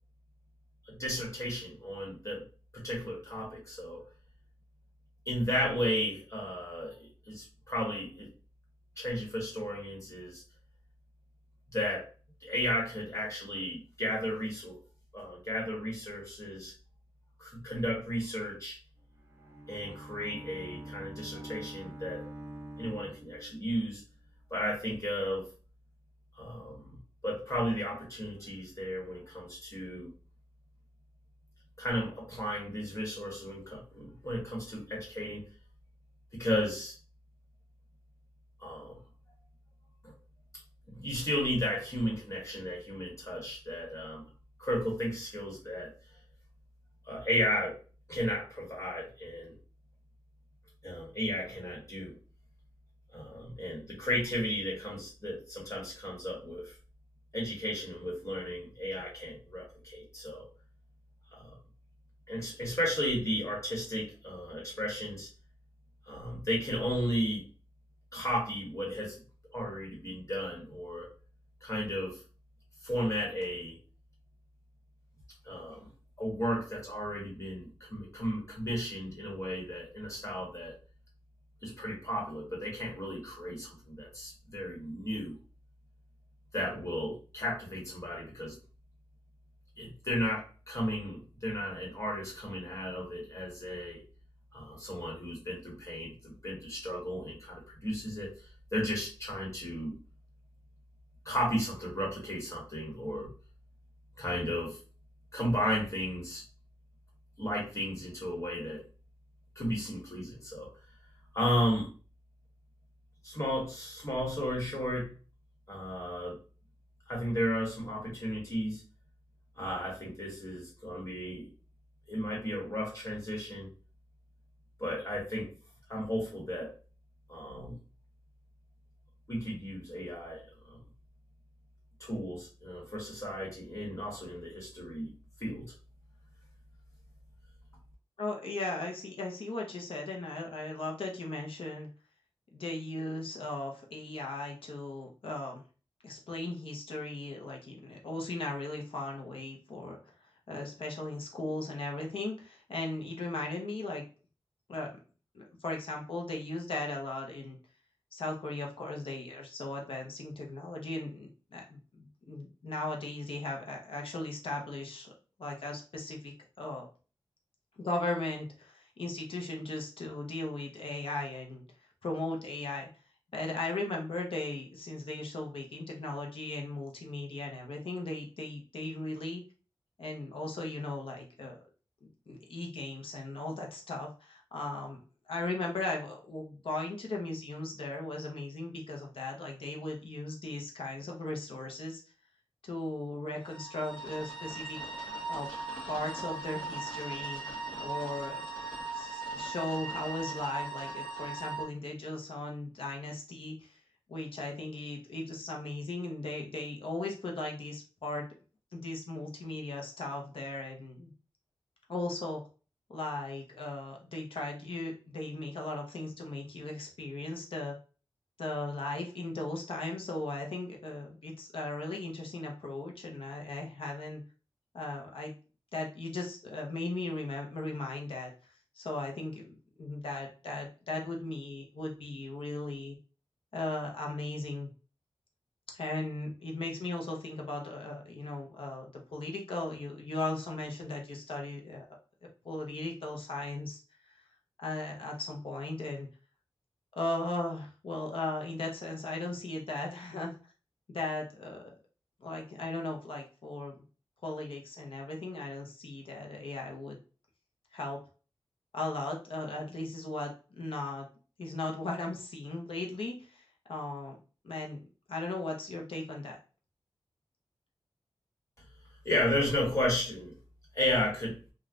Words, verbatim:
a dissertation on the particular topic. So in that way, uh, it's probably it, changing for historians is that A I could actually gather resource, uh, gather resources, c- conduct research, and create a kind of dissertation that anyone can actually use. But I think of, um, but probably the opportunities there when it comes to kind of applying these resources when, co- when it comes to educating, because um, you still need that human connection, that human touch, that um, critical thinking skills that uh, A I cannot provide and um, A I cannot do. Um, and the creativity that comes that sometimes comes up with education and with learning, A I can't replicate. So, um, and s- especially the artistic uh, expressions, um, they can only copy what has already been done or kind of format a um, a work that's already been com- com- commissioned in a way that in a style that is pretty popular, but they can't really create something that's very new that will captivate somebody because it, they're not coming, they're not an artist coming out of it as a uh, someone who's been through pain, been through struggle, and kind of produces it. They're just trying to copy something, replicate something, or kind of combine things, like things into a way that could be seen pleasing. So, um, small, small story short, uh, I think there are some opportunities. Uh, I think this is going to be, it might be a rough transition, but I think I'm hopeful that um, we could use A I um, tools uh, for society and also in the history field. Oh, yeah, I see. I see what you said, and I I love that you mentioned the use of A I to um, explain history, like in also in a really fun way for, uh, especially in schools and everything. And it reminded me, like, um, for example, they use that a lot in South Korea. Of course, they are so advancing technology, and uh, n- nowadays they have a- actually established like a specific uh, government institution just to deal with A I and promote A I. But I remember they, since they're so big in technology and multimedia and everything, they they they really, and also, you know, like uh, e-games and all that stuff. Um, I remember I w- w- going to the museums there was amazing because of that. Like they would use these kinds of resources to reconstruct uh, specific uh, parts of their history, or s- show how was life, like uh, for example in the Joseon dynasty, which I think it it was amazing. And they they always put like this part, this multimedia stuff there. And also, like uh they tried you they make a lot of things to make you experience the the life in those times. So I think uh, it's a really interesting approach, and I, I haven't uh, I that you just uh, made me remember remind that. So I think mm, that that that would me would be really uh, amazing. And it makes me also think about uh, you know uh, the political. You you also mentioned that you studied uh, uh, political science uh, at some point. And uh, well, uh, in that sense, I don't see it that that uh, like I don't know, like for politics and everything, I don't see that A I would help a lot. Uh, at least is what not is not what I'm seeing lately. Um, and I don't know what's your take on that. Yeah, there's no question. A I could.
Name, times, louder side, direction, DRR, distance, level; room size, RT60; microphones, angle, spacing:
voice 1, 0.9-2.4 2.7-4.0 5.2-8.3 9.0-10.4 11.7-12.1 12.4-14.8 15.1-16.7 17.4-18.8 19.7-22.2 22.8-24.0 24.5-25.5 26.3-30.1 31.8-35.4 36.3-36.9 38.6-39.0 40.0-40.1 40.9-44.2 44.6-45.9 47.0-47.8 48.1-49.5 50.8-52.1 53.1-56.7 57.3-60.5 61.3-61.6 62.3-65.3 66.0-67.4 68.1-69.2 69.5-71.1 71.6-72.2 72.8-73.8 75.4-75.9 76.2-80.7 81.6-85.4 86.5-88.6 89.8-94.0 94.5-98.3 98.7-99.9 101.2-103.3 104.2-104.8 105.3-106.4 107.4-108.8 109.5-110.7 111.3-111.9 113.2-115.1 115.7-116.4 117.1-118.8 119.6-121.5 122.1-123.7 124.8-125.5 125.9-126.7 127.3-127.8 129.3-130.4 130.7-130.8 132.0-135.1 135.4-135.6 269.0-270.3 270.7-271.4, equal, 35° left, -4 dB, 1.6 m, -34 dB
Bowed string instrument, 19.1-23.9, right 1 dB, 30° right, 0.8 m, -46 dB
voice 2, 138.2-141.9 142.5-145.6 146.0-150.0 150.5-154.0 154.7-155.0 155.3-157.6 158.1-165.1 165.4-166.9 167.8-171.6 172.0-172.9 173.3-179.4 180.0-181.6 182.3-192.0 192.6-195.5 195.9-197.4 197.8-198.4 198.9-203.8 204.1-208.3 208.7-211.1 211.9-212.4 212.9-217.7 218.4-224.2 224.7-225.3 225.7-233.0 233.5-234.7 235.7-241.8 242.4-244.2 244.6-246.1 247.0-250.3 250.9-251.7 252.2-253.7 254.2-257.0 257.7-258.0 258.7-261.1 261.4-264.2 264.4-264.8 265.1-266.4, left 2 dB, 70° left, 1 dB, 0.8 m, -37 dB
sound 1, 193.4-201.6, right 3 dB, 15° left, 1.3 m, -39 dB
3.2 x 2.4 x 2.4 m, 0.36 s
wide cardioid pair, 85°, 9 cm